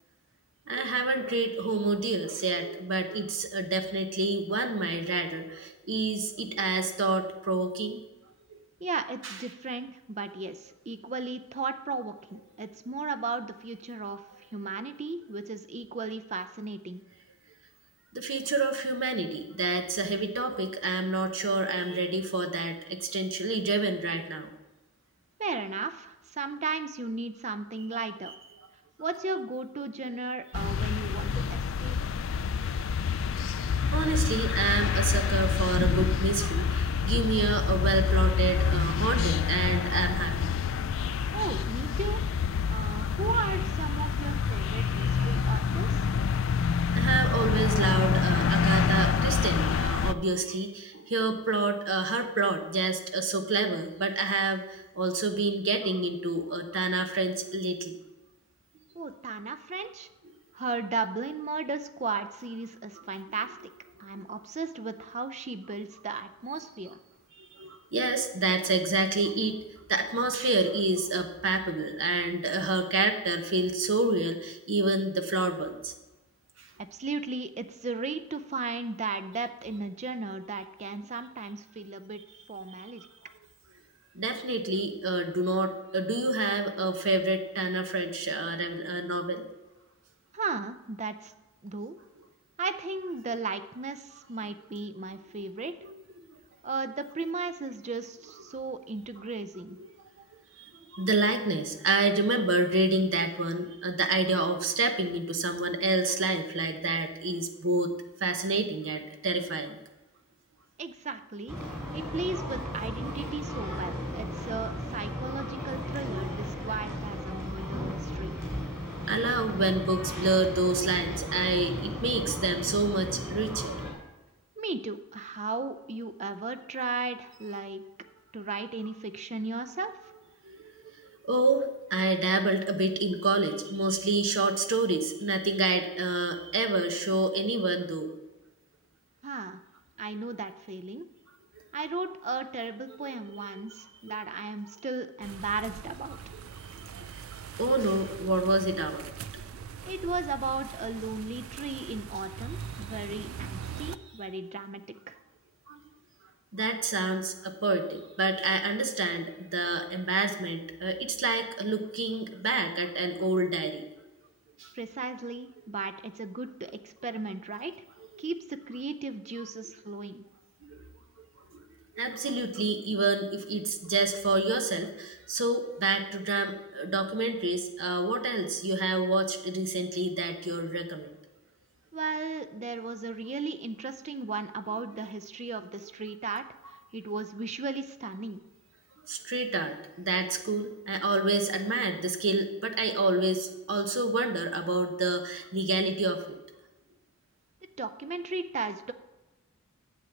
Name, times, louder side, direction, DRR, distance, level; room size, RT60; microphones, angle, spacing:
voice 1, 0.7-8.0 9.2-9.3 18.1-24.5 32.6-32.7 33.1-33.2 33.5-40.6 45.0-45.1 46.9-57.9 67.4-69.6 69.9-75.9 84.1-89.4 95.8-96.0 99.8-99.9 100.6-107.9 108.2-109.8 118.0-118.1 119.1-123.8 130.4-138.1 146.6-149.4 155.7-155.8 156.5-163.9 164.6-164.7 170.6-170.8 171.9-181.1 189.1-196.4, right 3 dB, 65° right, 7 dB, 1.0 m, -28 dB
voice 2, 8.8-14.2 14.5-17.0 25.4-28.3 29.0-32.0 41.3-42.2 42.7-46.0 58.9-60.1 60.5-63.6 64.0-67.0 76.9-82.2 82.5-83.0 90.3-91.3 91.6-92.0 92.6-95.7 96.6-99.8 110.8-111.6 111.9-118.4 124.6-127.8 128.3-129.9 139.2-139.6 140.0-141.1 141.7-146.2 149.8-155.2 164.7-167.8 168.2-170.3 181.9-188.4 197.8-198.9, right 3 dB, 35° right, 12 dB, 0.5 m, -35 dB
sound 1, 30.5-50.1, left 6 dB, 70° left, 0.3 m, -27 dB
sound 2, 111.5-123.9, left 1 dB, 10° right, 2.7 m, -36 dB
sound 3, 145.2-154.0, right 7 dB, 85° right, 0.4 m, -42 dB
8.1 x 7.7 x 5.9 m, 1.1 s
head